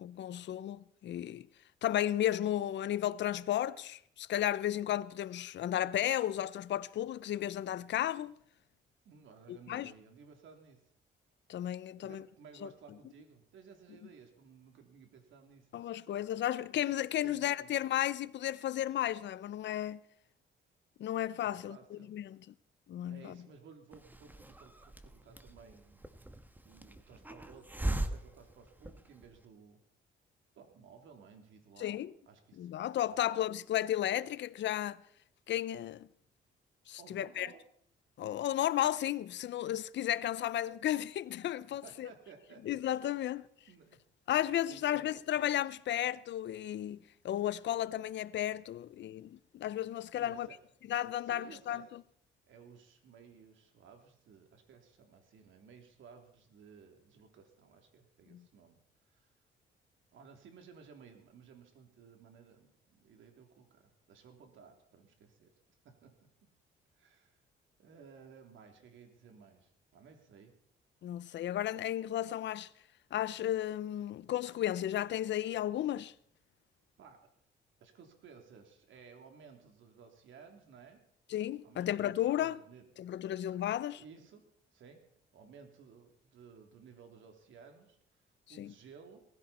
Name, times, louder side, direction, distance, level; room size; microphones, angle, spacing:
voice 1, 0.0-1.5 1.8-8.4 9.5-9.9 11.5-12.2 12.6-12.7 15.7-20.0 21.0-22.4 22.9-23.3 31.8-32.1 32.6-35.0 35.5-36.1 36.9-37.5 38.2-42.1 42.6-43.4 44.3-47.0 47.2-50.5 50.9-52.0 58.3-58.4 71.0-72.7 73.1-76.1 81.3-82.6 83.0-84.0 88.6-88.7, left 12 dB, 65° left, 0.7 m, -34 dB
voice 2, 9.0-10.8 12.0-16.2 17.2-17.7 21.4-22.2 23.1-26.1 26.6-29.8 30.5-32.7 33.0-33.3 37.0-37.6 41.8-42.6 43.0-43.2 43.7-44.0 44.7-45.2 50.2-50.6 51.3-51.8 52.5-58.8 59.1-59.3 60.1-65.5 65.8-66.3 66.9-67.4 67.8-70.5 77.0-77.3 77.8-81.0 81.6-83.3 84.0-84.4 84.7-85.0 85.3-88.0 88.5-89.2, right 6 dB, 75° right, 3.2 m, -56 dB
Hiss, 23.9-29.4, right 1 dB, 10° right, 1.2 m, -40 dB
19.5 x 15.5 x 4.3 m
cardioid pair, 90°, 20 cm